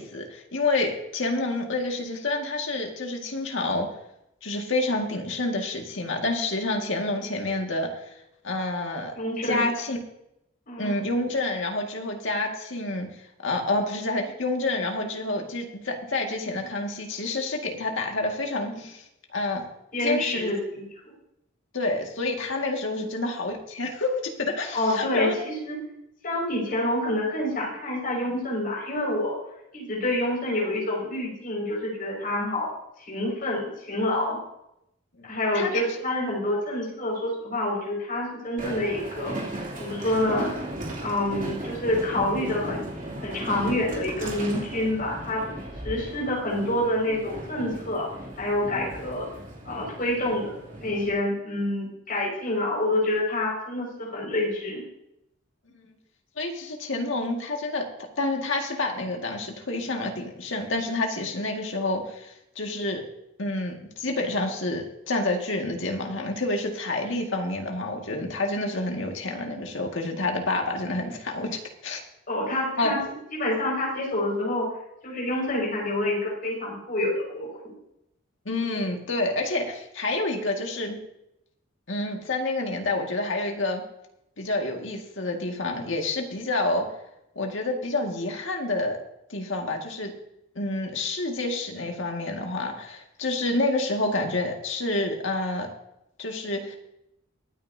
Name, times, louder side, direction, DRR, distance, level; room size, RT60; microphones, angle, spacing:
voice 1, 0.0-3.9 4.4-7.9 8.4-9.1 9.4-10.0 10.8-13.1 13.4-19.0 19.3-19.7 20.0-20.5 21.7-25.3 35.2-35.3 35.5-35.9 55.7-55.8 56.4-57.8 58.2-63.0 63.4-72.0 72.8-72.9 78.5-81.0 81.9-83.8 84.4-86.9 87.4-89.0 89.3-90.1 90.6-95.7 96.2-96.8, left 2 dB, 65° left, 2 dB, 2.0 m, -28 dB
voice 2, 9.1-9.7 10.7-10.9 18.7-18.8 19.9-21.1 23.0-23.1 24.7-25.8 26.2-29.4 29.7-32.7 33.0-34.4 35.3-39.3 39.8-40.5 41.0-42.9 43.2-45.4 45.8-48.1 48.4-49.3 49.6-50.5 50.8-54.8 72.3-73.0 73.3-74.7 75.0-77.7, left 1 dB, 45° left, -4 dB, 5.7 m, -27 dB
Train, 38.6-51.1, right 1 dB, 40° right, 2.9 m, -36 dB
23.5 x 9.4 x 2.8 m, 0.81 s
head